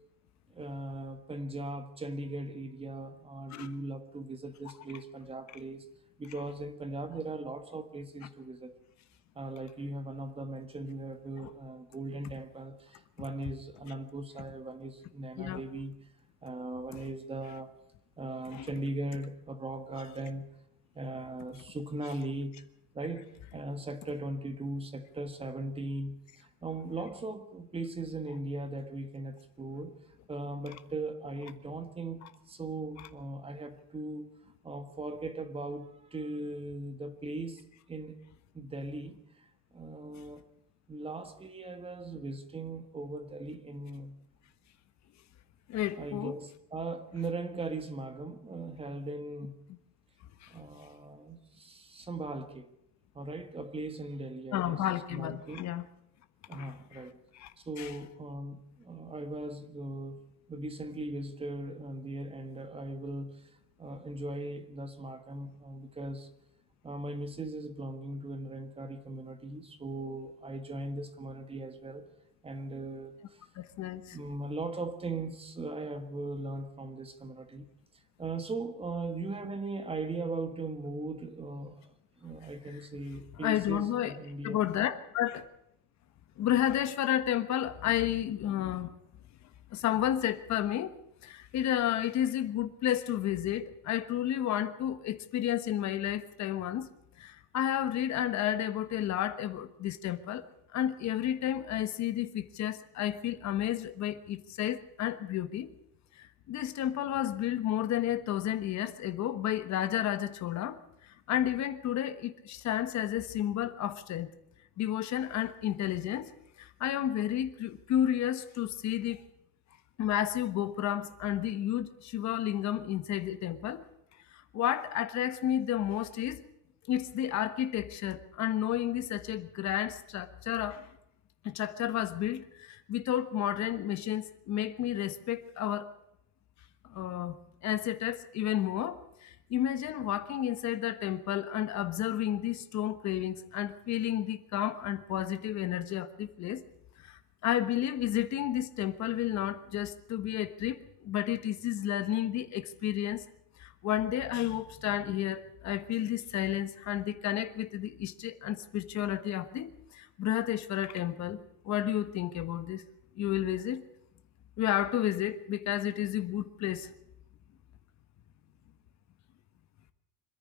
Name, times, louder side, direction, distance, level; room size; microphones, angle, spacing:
voice 1, 0.5-5.9 6.2-8.8 9.3-16.0 16.4-17.7 18.2-20.5 20.9-22.5 22.9-23.3 23.5-29.9 30.3-34.3 34.6-37.6 37.9-38.2 38.5-39.4 39.7-40.4 40.9-44.1 46.0-49.5 50.5-52.7 53.1-54.8 55.1-55.6 56.5-57.2 57.6-60.2 60.5-63.5 63.8-66.3 66.8-72.1 72.4-73.4 74.1-77.7 78.2-81.8 82.2-84.6, right 2 dB, 15° right, 1.5 m, -39 dB
voice 2, 45.7-46.3 50.4-50.6 54.5-55.8 56.5-57.0 57.3-58.0 73.5-74.2 83.4-84.1 84.4-85.5 86.4-88.9 89.7-91.0 91.2-96.9 97.2-100.5 100.7-105.7 106.2-114.3 114.8-116.3 116.6-119.2 120.0-123.9 124.3-126.4 126.9-130.9 131.4-135.9 136.8-137.4 137.6-146.6 147.0-153.2 153.6-162.8 163.1-163.8 164.6-166.9, left 11 dB, 50° left, 1.4 m, -31 dB
26.0 x 10.5 x 9.7 m
cardioid pair, 160°, 35 cm